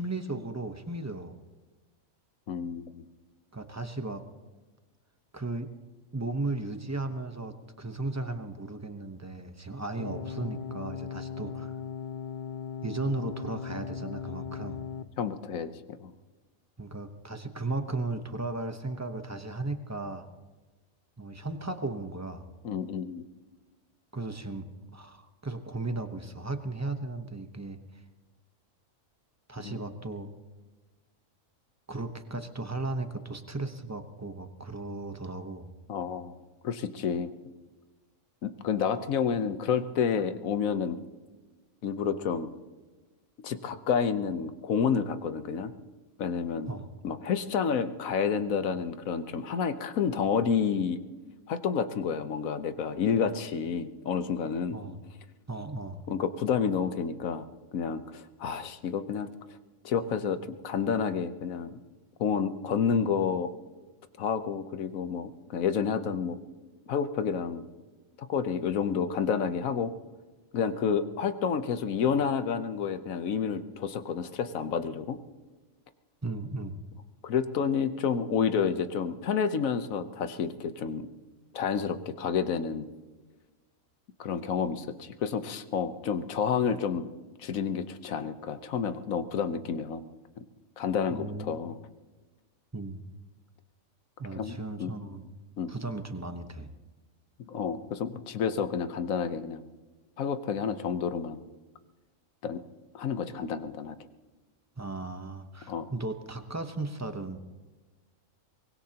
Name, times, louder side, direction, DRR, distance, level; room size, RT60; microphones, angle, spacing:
voice 1, 0.0-1.4 3.5-4.2 5.3-5.7 6.1-11.7 12.8-14.8 16.8-20.3 21.2-22.5 24.1-27.8 29.5-30.3 31.9-35.7 46.7-46.9 54.7-55.0 55.5-56.1 76.2-76.8 91.1-91.6 92.7-93.0 94.2-95.2 95.7-96.7 104.8-107.4, right 2 dB, 15° right, 7 dB, 0.8 m, -36 dB
voice 2, 2.5-3.0 15.2-15.7 16.0-16.1 22.6-23.2 29.6-29.8 35.9-37.3 38.4-41.0 41.8-42.5 43.4-45.7 46.2-46.7 47.0-51.0 51.5-54.8 56.1-57.4 57.7-59.3 59.8-60.4 60.6-61.8 62.2-63.5 64.2-66.4 66.9-67.7 68.2-69.9 70.5-75.2 77.2-81.1 81.5-82.9 84.2-87.1 87.4-90.1 90.8-91.8 94.4-94.9 95.6-95.7 97.5-99.6 100.2-101.4 102.4-102.6 102.9-103.9 105.7-105.9, left 6 dB, 85° left, 11 dB, 1.3 m, -29 dB
sound 1, 10.0-15.0, left 7 dB, 55° left, 0.6 m, -38 dB
23.5 x 20.0 x 2.9 m, 1.2 s
omnidirectional pair, 1.4 m